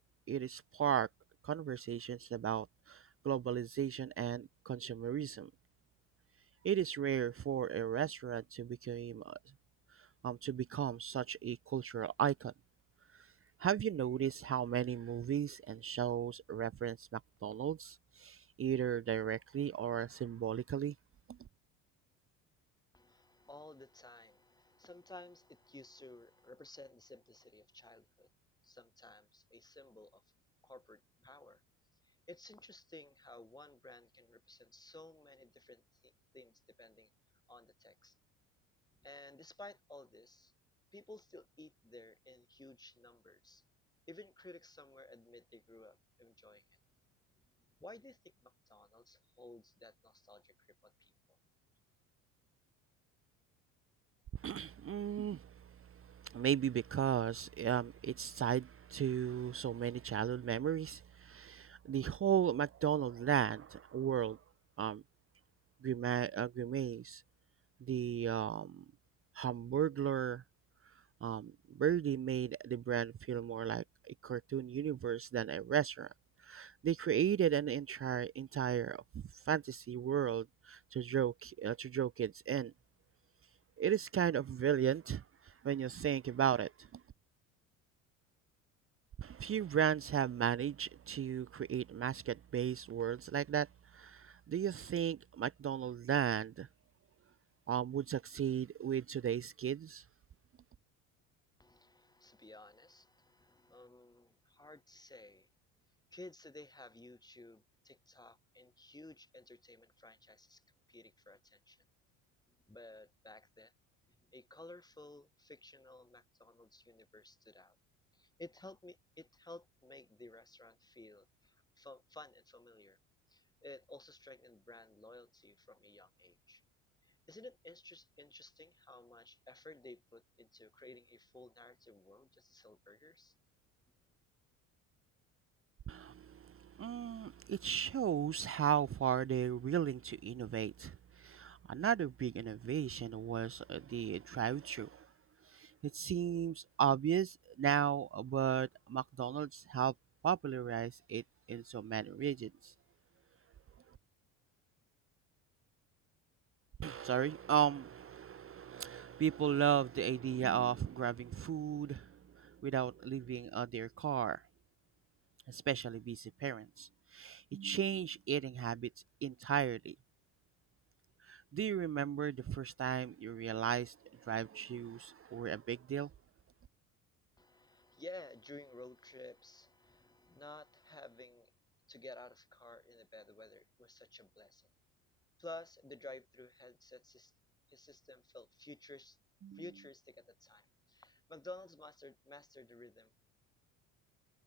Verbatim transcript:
It sparked conversations about globalization and consumerism. It is rare for a restaurant to become um, to become such a cultural icon. Have you noticed how many movies and shows reference McDonald's, either directly or symbolically? All the time. Sometimes it used to represent the simplicity of childhood, sometimes a symbol of corporate power. It's interesting how one brand can represent so many different th- things depending on the text. And despite all this, people still eat there in huge numbers. Even critics somewhere admit they grew up enjoying it. Why do you think McDonald's holds that nostalgic grip on people? Mm, maybe because um, it's tied to so many childhood memories. The whole McDonald land world um, grima- uh, grimace, the um, Hamburglar, um, Birdie made the brand feel more like a cartoon universe than a restaurant. They created an entire entire fantasy world to draw ki- uh, to draw kids in. It is kind of brilliant when you think about it. Few brands have managed to create mascot-based worlds like that. Do you think McDonald Land um, would succeed with today's kids? To be honest, um, hard to say. Kids today have YouTube, TikTok, and huge entertainment franchises competing for attention. But back then, a colorful, fictional McDonald's universe stood out. It helped me it helped make the restaurant feel fu- fun and familiar. It also strengthened brand loyalty from a young age. Isn't it interest- interesting how much effort they put into creating a full narrative world just to sell burgers? Mm, it shows how far they're willing to innovate. Another big innovation was uh, the drive-thru. It seems obvious now, but McDonald's helped popularize it in so many regions. Sorry. Um, people love the idea of grabbing food without leaving uh, their car, especially busy parents. It changed eating habits entirely. Do you remember the first time you realized drive-thrus were a big deal? Yeah, during road trips, not having to get out of the car in the bad weather was such a blessing. Plus, the drive-through headset sys- his system felt futures- futuristic at the time. McDonald's mastered, mastered the rhythm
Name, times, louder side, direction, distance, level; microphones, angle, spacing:
voice 1, 0.3-1.1 1.4-5.5 6.6-9.4 9.9-12.5 13.1-13.3 13.6-20.9 54.4-55.6 55.9-64.4 64.8-65.0 65.8-67.2 67.8-68.8 69.3-70.4 70.8-70.9 71.2-71.5 71.8-73.8 74.2-76.1 76.4-79.0 79.3-82.7 83.8-87.0 89.2-96.7 97.7-100.1 135.9-145.1 145.4-149.9 150.2-152.7 156.8-164.4 165.5-168.9 169.2-169.9 171.2-176.1 189.4-189.6, right 9 dB, 30° right, 1.0 m, -35 dB
voice 2, 22.9-28.3 28.6-30.2 30.6-31.6 32.0-37.1 37.5-38.1 39.0-40.5 40.9-43.6 44.1-46.8 47.8-50.5 50.8-51.4 101.6-105.5 106.1-110.6 110.9-111.8 112.7-113.7 114.2-117.8 118.1-123.0 123.3-126.6 127.0-133.3 177.4-181.5 181.9-184.7 185.4-187.3 187.7-189.2 189.5-193.2, left 2 dB, 10° left, 4.7 m, -55 dB
hypercardioid pair, 70°, 40 cm